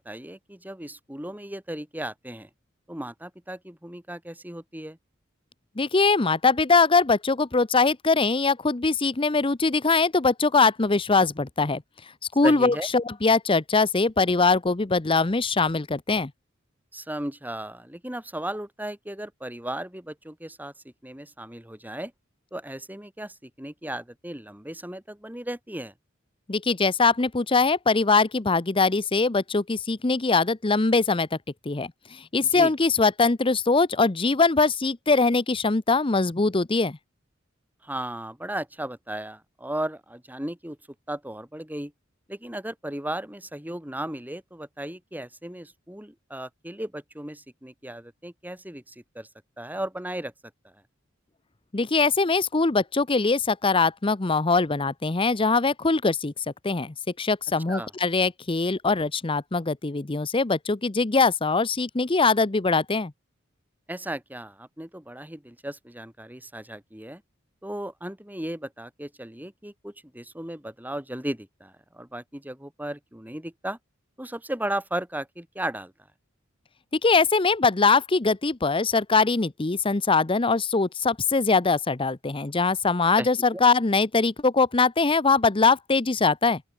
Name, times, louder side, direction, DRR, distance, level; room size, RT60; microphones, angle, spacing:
voice 1, 0.0-2.5 2.9-5.0 12.4-12.9 16.9-20.7 21.0-22.1 22.5-25.9 32.4-32.7 37.8-40.8 41.1-41.9 42.3-49.3 49.6-50.3 50.6-50.7 57.7-57.9 63.9-67.2 67.6-73.8 74.2-75.9 83.2-83.6, right 1 dB, 10° right, 3.6 m, -35 dB
voice 2, 5.8-11.8 12.3-16.3 26.5-31.4 31.6-37.0 51.7-56.3 56.6-63.1 76.9-86.6, left 4 dB, 25° left, 0.8 m, -22 dB
open air
head